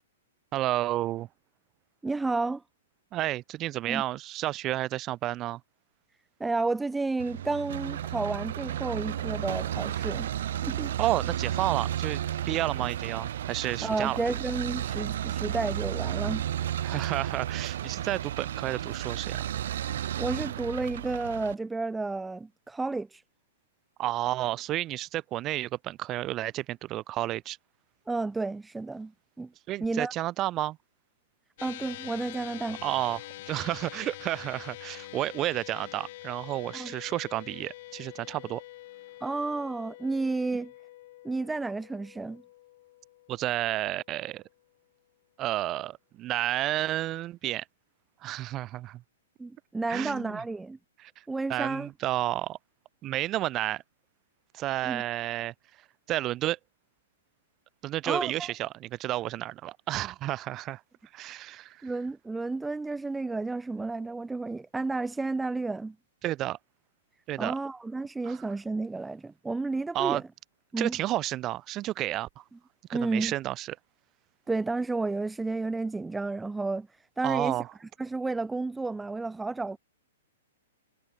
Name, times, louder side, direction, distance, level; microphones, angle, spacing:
voice 1, 0.5-1.3 3.1-5.6 11.0-14.2 16.8-19.5 24.0-27.6 29.7-30.8 32.8-38.6 43.3-44.4 45.4-47.6 48.2-49.0 49.9-50.4 51.0-51.2 51.5-52.6 53.0-53.8 54.5-55.5 56.1-56.6 57.8-60.8 61.1-61.9 66.2-66.6 67.3-67.5 68.2-68.5 69.9-70.2 70.8-72.4 72.9-73.7 77.2-77.7, right 15 dB, 25° right, 6.6 m, -31 dB
voice 2, 2.0-2.6 3.9-4.0 6.4-10.3 10.6-10.9 13.8-16.4 20.2-23.2 28.1-29.1 29.4-29.5 29.8-30.1 31.6-32.8 36.7-36.9 39.2-40.7 41.2-42.4 49.4-50.8 51.3-51.9 54.8-55.0 58.1-58.5 61.8-65.9 67.4-70.2 70.7-71.0 72.9-73.3 74.5-79.8, right 3 dB, 5° right, 3.0 m, -31 dB
sound 1, 7.2-21.5, right 11 dB, 50° right, 3.0 m, -33 dB
sound 2, 31.6-44.1, left 17 dB, 45° left, 7.7 m, -46 dB
figure-of-eight pair, 110°, 0 cm